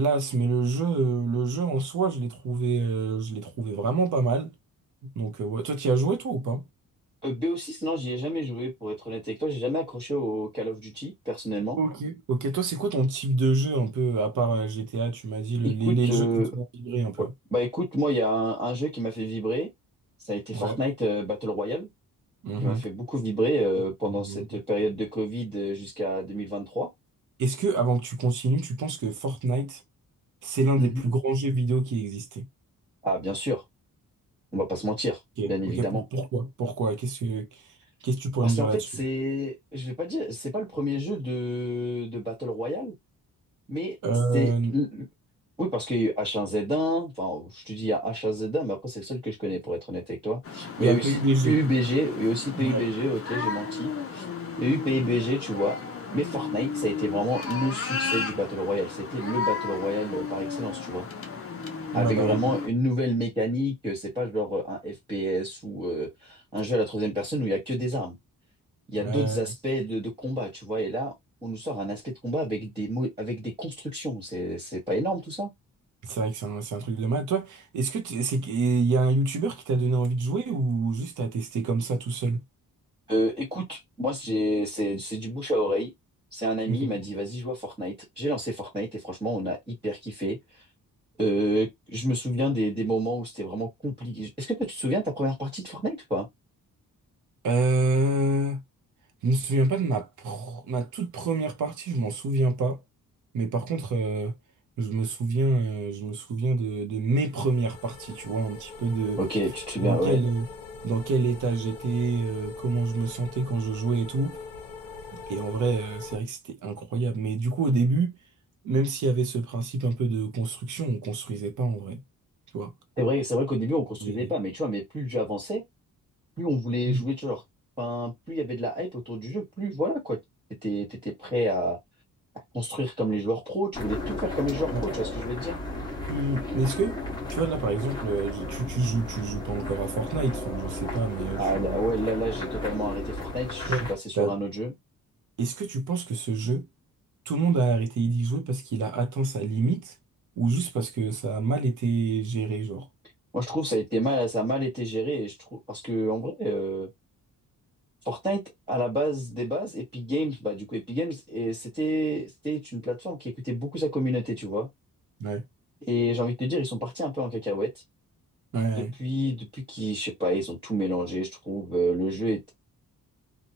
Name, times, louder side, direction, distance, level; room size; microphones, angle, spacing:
voice 1, 0.0-4.5 5.0-6.7 11.8-16.3 16.5-17.3 20.5-20.8 22.4-22.9 24.1-24.5 27.4-29.8 30.4-32.5 35.4-37.7 38.0-38.9 44.0-44.7 50.8-51.6 52.6-52.8 61.9-62.4 69.0-69.4 76.0-82.4 86.7-86.9 97.4-98.6 99.2-102.8 103.3-104.4 104.8-109.2 109.8-110.4 110.8-114.4 115.1-118.1 118.6-122.0 122.5-122.7 124.0-124.3 126.9-127.0 134.7-134.8 136.1-137.0 137.3-141.8 143.7-143.9 144.2-144.3 145.4-146.7 147.3-149.9 150.4-152.9 165.2-165.4 168.5-168.9, right 3 dB, 55° right, 0.7 m, -27 dB
voice 2, 7.2-11.8 15.6-16.5 17.2-19.7 20.3-21.9 22.6-26.9 30.8-31.0 33.0-33.6 34.5-35.2 35.4-36.0 38.4-42.9 43.7-44.0 44.3-45.1 45.6-54.2 54.6-55.8 56.1-61.1 61.9-68.2 68.9-71.1 71.4-75.5 83.1-85.9 86.3-90.4 91.2-96.3 109.2-110.2 123.0-125.6 126.4-127.4 127.8-130.2 130.6-131.8 132.5-135.6 141.4-144.7 153.3-156.9 158.0-158.4 158.7-164.7 165.9-167.7 168.8-172.5, equal, 15° right, 1.3 m, -29 dB
sound 1, 50.4-62.7, left 6 dB, 40° left, 0.6 m, -34 dB
sound 2, 107.2-116.2, left 4 dB, 70° left, 0.9 m, -42 dB
sound 3, 133.7-143.9, left 2 dB, 10° left, 1.3 m, -34 dB
2.9 x 2.1 x 2.8 m
wide cardioid pair, 170°, 36 cm